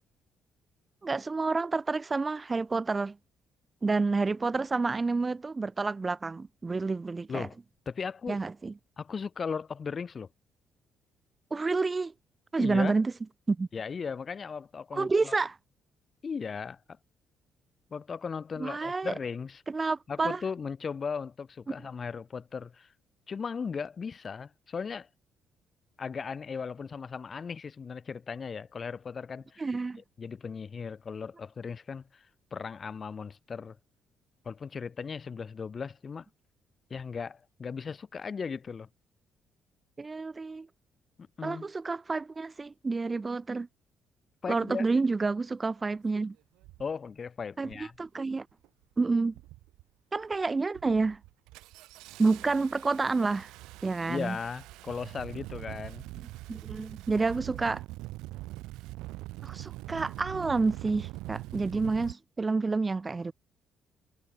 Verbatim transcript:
Nggak semua orang tertarik sama Harry Potter dan Harry Potter sama anime itu bertolak belakang, really really Loh, kayak tapi aku ya nggak sih? aku suka Lord of the Rings loh. Oh really? Aku juga nonton Iya, itu sih. ya iya makanya waktu aku Kok nonton, bisa? iya, a- waktu aku nonton Lord of the Why? Rings, aku Kenapa? tuh mencoba untuk suka sama Harry Potter. Cuma nggak bisa, soalnya agak aneh, eh, walaupun sama-sama aneh sih sebenarnya ceritanya ya. Kalau Harry Potter kan Iya. jadi penyihir, kalau Lord of the Rings kan perang ama monster. Walaupun ceritanya sebelas dua belas cuma ya nggak nggak bisa suka aja gitu loh. Really? Kalau Mm-mm. aku suka vibe-nya sih di Harry Potter. Lord of the Vibe-nya. Rings juga aku suka vibe-nya. Oh, oke Vibe-nya vibe-nya. tuh kayak, mm-mm. Kan kayak gimana ya? Bukan perkotaan lah, ya kan? Iya, kolosal gitu kan. Mm. Jadi aku suka, aku suka alam sih, Kak. Jadi makanya film-film yang kayak Harry Potter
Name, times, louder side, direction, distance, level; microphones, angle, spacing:
voice 1, 1.0-3.2 3.8-7.5 8.3-8.7 11.5-12.1 12.5-13.1 13.5-13.7 14.9-15.6 18.6-19.1 19.7-20.4 21.7-21.8 29.6-30.0 40.0-40.7 41.4-43.7 44.5-46.4 47.6-48.5 49.0-49.3 50.1-51.2 52.2-53.5 53.8-54.4 56.5-57.8 59.4-63.3, right 3 dB, 30° right, 0.4 m, -29 dB
voice 2, 7.8-8.4 9.0-10.3 12.6-13.0 13.7-15.3 16.2-16.8 17.9-19.6 20.1-22.9 23.3-25.1 26.0-29.7 30.2-33.8 34.4-36.2 36.9-38.9 41.2-41.7 44.4-44.8 46.8-48.0 54.1-56.1, left 5 dB, 45° left, 1.4 m, -37 dB
Engine starting, 45.8-45.9 46.6-46.9 47.6-48.0 48.3-48.8 49.3-49.8 50.2-50.4 50.7-62.1, right 19 dB, 85° right, 0.7 m, -43 dB
supercardioid pair, 65°, 0 cm